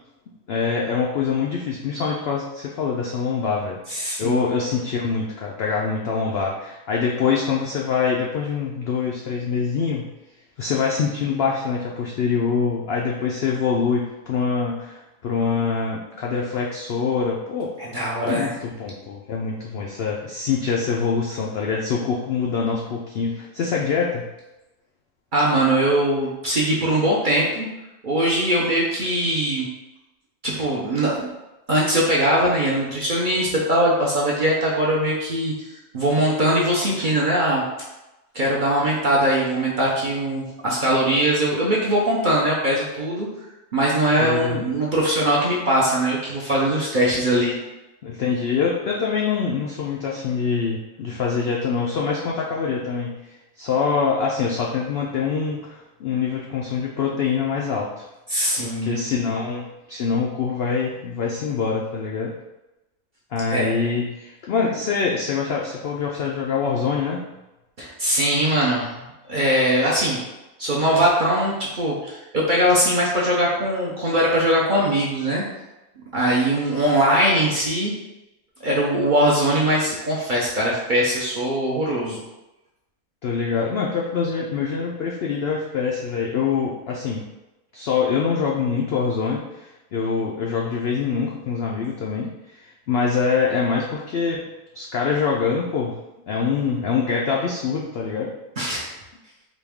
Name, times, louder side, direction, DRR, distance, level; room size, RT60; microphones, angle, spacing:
voice 1, 0.5-3.8 4.2-10.0 10.6-15.0 15.2-17.7 18.2-24.2 44.2-44.6 48.0-53.1 53.6-58.0 58.6-62.3 63.3-67.3 83.2-87.2 87.7-92.3 92.5-94.4 94.7-95.9 96.3-98.3, left 5 dB, 80° left, -2 dB, 0.5 m, -24 dB
voice 2, 3.9-4.7 17.8-18.5 25.3-27.7 28.0-29.7 30.4-31.3 31.7-35.5 35.9-37.7 38.3-43.3 43.7-47.5 58.3-59.0 63.5-63.7 67.8-70.2 70.6-75.4 76.1-77.9 78.6-82.2 98.6-98.9, right 1 dB, 50° right, -5 dB, 0.6 m, -21 dB
4.1 x 2.4 x 3.4 m, 0.99 s
omnidirectional pair, 1.6 m